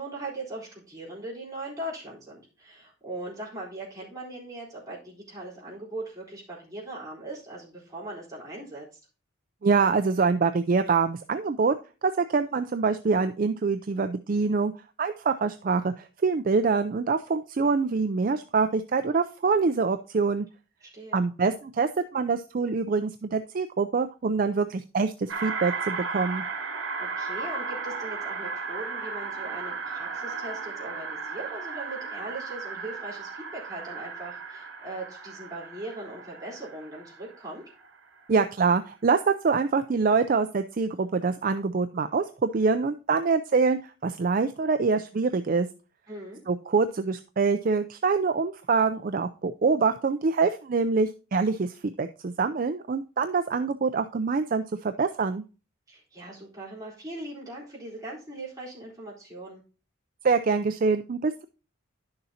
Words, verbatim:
Und halt jetzt auch Studierende, die neu in Deutschland sind. Und sag mal, wie erkennt man denn jetzt, ob ein digitales Angebot wirklich barrierearm ist, also bevor man es dann einsetzt? Ja, also so ein barrierearmes Angebot, das erkennt man zum Beispiel an intuitiver Bedienung, einfacher Sprache, vielen Bildern und auch Funktionen wie Mehrsprachigkeit oder Vorleseoptionen. Verstehe. Am besten testet man das Tool übrigens mit der Zielgruppe, um dann wirklich echtes Feedback zu bekommen. Okay, und gibt es denn jetzt auch Methoden, wie man so einen Praxistest jetzt organisiert, also damit ehrliches und hilfreiches Feedback halt dann einfach äh, zu diesen Barrieren und Verbesserungen dann zurückkommt? Ja klar, lass dazu einfach die Leute aus der Zielgruppe das Angebot mal ausprobieren und dann erzählen, was leicht oder eher schwierig ist. Mhm. So kurze Gespräche, kleine Umfragen oder auch Beobachtungen, die helfen nämlich, ehrliches Feedback zu sammeln und dann das Angebot auch gemeinsam zu verbessern. Ja, super. Hör mal, vielen lieben Dank für diese ganzen hilfreichen Informationen. Sehr gern geschehen und bis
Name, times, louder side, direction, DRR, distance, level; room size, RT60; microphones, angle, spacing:
voice 1, 0.0-8.9 20.8-21.2 27.0-37.6 46.1-46.4 55.9-59.6, right 2 dB, 20° right, -6 dB, 3.8 m, -40 dB
voice 2, 9.6-11.7 12.0-14.7 15.0-20.5 21.1-26.4 38.3-45.7 46.5-55.4 60.2-61.4, right 4 dB, 45° right, 9 dB, 0.4 m, -25 dB
sound 1, 25.3-38.0, right 4 dB, 90° right, 1.5 m, -35 dB
11.0 x 6.7 x 2.8 m, 0.34 s
head